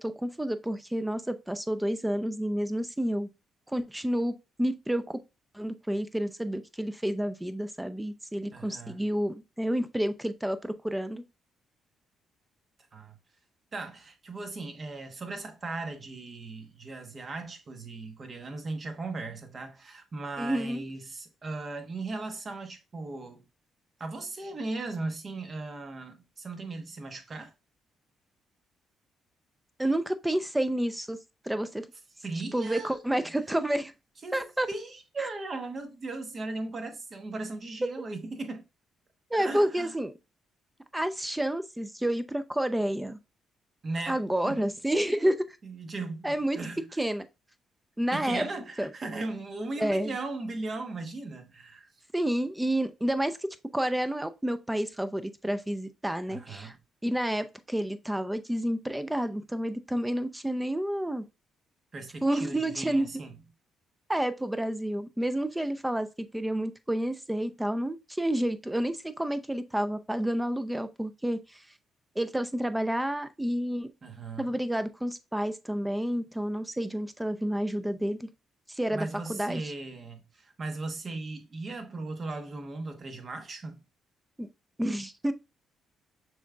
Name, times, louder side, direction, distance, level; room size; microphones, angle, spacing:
voice 1, 0.0-3.3 3.7-5.2 5.5-11.2 20.4-20.8 29.8-31.2 31.4-31.8 32.5-33.9 34.3-34.7 35.2-35.3 39.3-40.1 40.9-43.2 44.1-45.6 46.2-46.6 47.0-47.3 48.0-48.5 48.8-48.9 49.8-50.2 52.1-56.7 57.0-61.2 62.2-63.1 64.1-71.4 72.2-73.9 74.4-78.3 78.7-79.6 84.4-84.5 84.8-85.3, right 1 dB, 10° right, 0.5 m, -29 dB
voice 2, 8.5-9.1 12.9-13.2 13.7-23.5 24.0-27.5 32.2-33.0 34.2-38.6 39.4-39.9 43.8-44.7 45.6-46.9 48.1-51.9 56.3-56.8 61.9-63.4 74.0-74.5 78.9-83.8, right 3 dB, 40° right, 1.1 m, -37 dB
6.2 x 3.6 x 2.3 m
cardioid pair, 90°, 0 cm